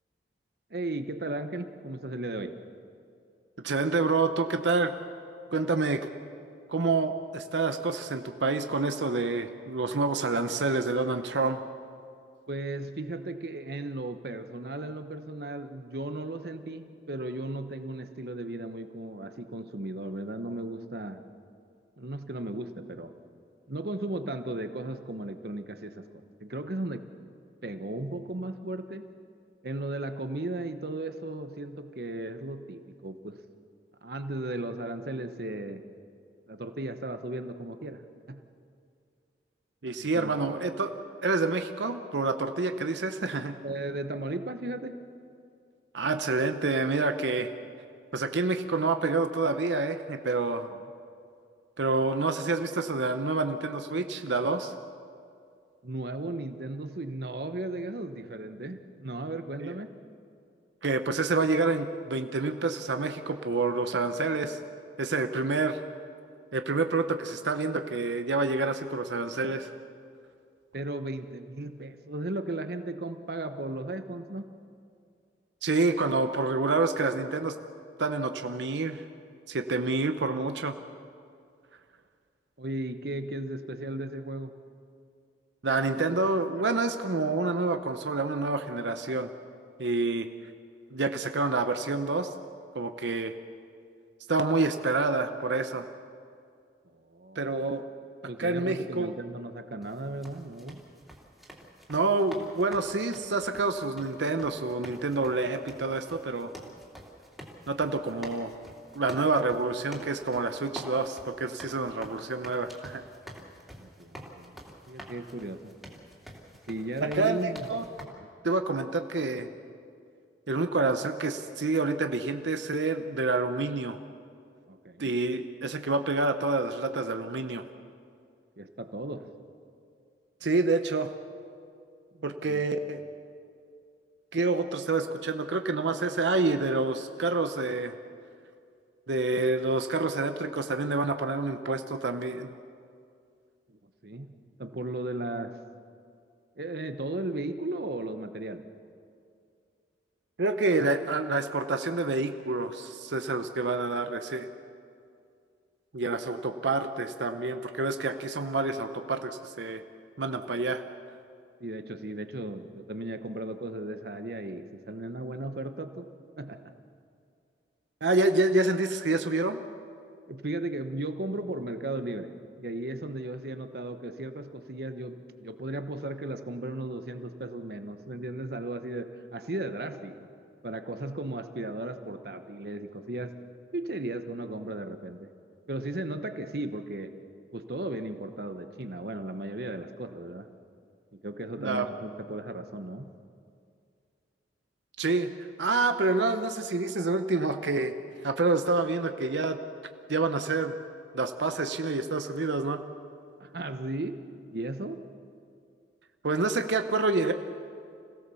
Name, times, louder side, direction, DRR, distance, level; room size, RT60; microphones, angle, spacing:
voice 1, 0.7-2.6 5.5-5.8 12.5-21.2 22.0-23.1 23.7-27.1 27.6-29.1 29.6-33.4 34.0-35.8 36.5-38.4 39.9-40.3 43.6-45.0 55.8-59.9 70.7-74.5 82.6-84.5 96.9-97.6 98.3-100.8 113.4-114.6 114.9-115.7 116.7-117.7 118.0-118.3 124.7-125.1 128.6-129.3 132.1-132.7 143.7-145.6 146.6-148.7 161.6-166.0 166.4-166.7 170.3-180.3 180.6-183.3 183.7-185.3 185.7-187.1 187.5-190.5 191.2-193.1 203.4-204.2 204.5-205.0, right 2 dB, 60° right, 9 dB, 1.0 m, -36 dB
voice 2, 3.6-4.9 5.5-6.1 6.7-11.6 39.8-41.0 41.2-43.6 45.9-47.5 48.1-50.7 51.8-54.7 59.6-59.7 60.8-64.6 65.0-65.8 66.5-69.7 75.6-77.6 78.0-79.0 79.5-80.8 85.6-89.3 89.8-90.3 90.9-92.3 92.7-93.3 94.3-95.8 97.4-97.8 98.4-99.1 101.9-106.5 107.7-108.5 108.9-113.0 117.0-117.8 118.4-119.5 120.5-124.0 125.0-127.6 130.4-131.1 132.2-133.0 134.3-137.9 139.1-142.5 150.4-154.5 155.9-159.8 160.2-160.8 168.0-169.6 191.6-191.9 195.0-195.3 195.6-197.9 198.2-199.6 200.1-200.7 201.1-202.8 206.2-207.3, right 3 dB, 90° right, 8 dB, 0.9 m, -28 dB
sound 1, 99.8-118.0, equal, ahead, 2.7 m, -47 dB
26.5 x 17.0 x 7.0 m, 2.3 s
head